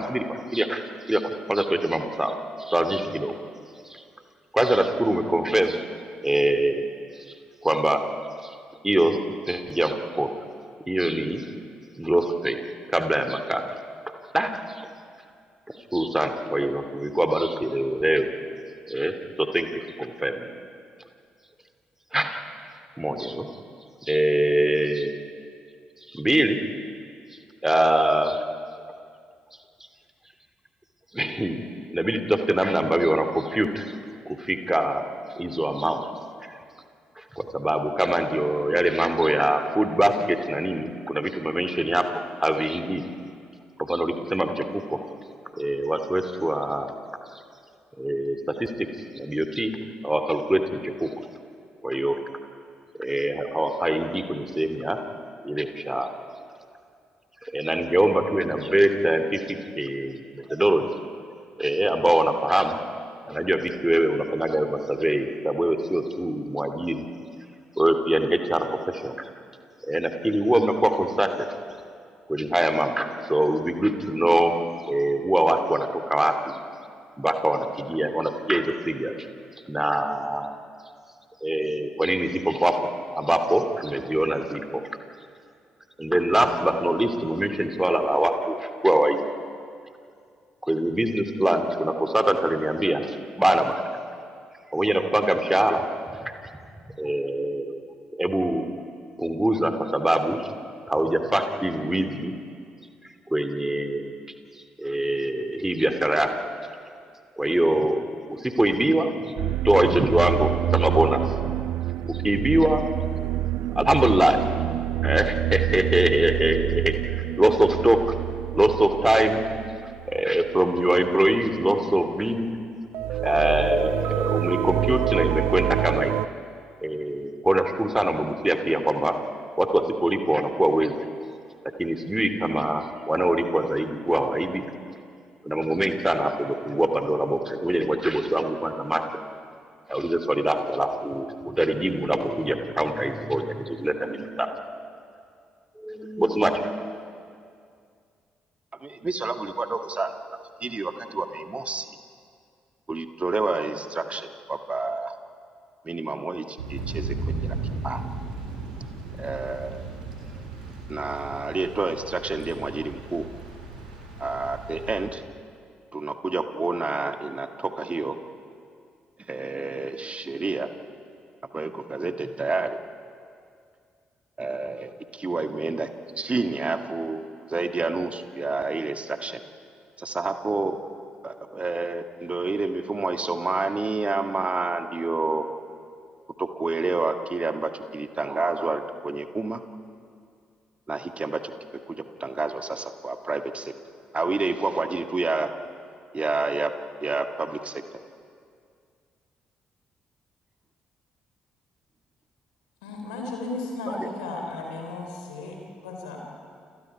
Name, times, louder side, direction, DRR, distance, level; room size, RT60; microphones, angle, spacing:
voice 1, 0.0-3.4 3.9-4.0 4.5-5.8 6.2-6.8 7.6-8.0 8.8-9.2 9.5-10.3 10.9-11.5 12.0-12.6 12.9-13.6 14.3-14.6 15.7-18.3 18.9-19.1 19.4-19.7 20.0-20.5 22.1-22.4 23.0-23.5 24.0-25.1 26.1-26.6 27.6-28.4 31.1-31.6 31.9-33.9 34.2-35.1 35.4-36.1 37.2-43.0 43.8-45.0 45.5-46.9 48.0-48.9 49.2-49.7 50.0-51.1 51.8-52.2 53.0-55.0 55.4-56.1 57.4-60.8 61.6-62.8 63.3-67.0 67.8-69.3 69.9-71.5 72.3-74.5 74.9-76.6 77.2-79.1 79.7-80.5 81.4-82.8 83.1-84.8 86.0-89.2 90.6-93.9 94.7-95.8 96.2-96.3 97.0-97.8 98.1-98.7 99.2-100.5 100.9-102.3 103.3-104.1 104.8-106.3 107.4-108.0 108.3-109.3 109.6-111.4 112.0-112.9 113.8-114.4 115.0-116.9 117.4-118.2 118.5-119.4 120.1-122.6 123.2-126.2 126.8-129.1 129.6-130.9 131.8-134.6 135.4-139.2 139.9-144.5 145.8-146.8, right 1 dB, 10° right, 6 dB, 2.8 m, -23 dB
sound 1, 109.4-120.7 121.0-121.2 121.4-121.6 122.9-126.3, right 14 dB, 60° right, 0.5 m, -27 dB
voice 2, 148.8-150.2 150.6-151.9 152.9-155.1 155.8-157.2 157.4-157.6 157.8-158.0 159.2-159.9 160.9-163.3 164.2-165.2 165.9-168.2 169.3-170.7 171.5-172.8 174.4-175.9 176.2-179.4 180.0-180.8 181.2-185.5 186.4-189.6 190.9-193.7 194.1-195.5 196.1-196.7 197.0-197.8 204.0-204.1, right 3 dB, 30° right, 7 dB, 1.9 m, -29 dB
Thunder / Rain, 156.6-165.0, right 3 dB, 80° right, 3.6 m, -35 dB
voice 3, 202.8-206.2, left 2 dB, 75° left, 2 dB, 4.0 m, -34 dB
29.5 x 27.5 x 4.9 m, 2.2 s
figure-of-eight pair, 40°, 5 cm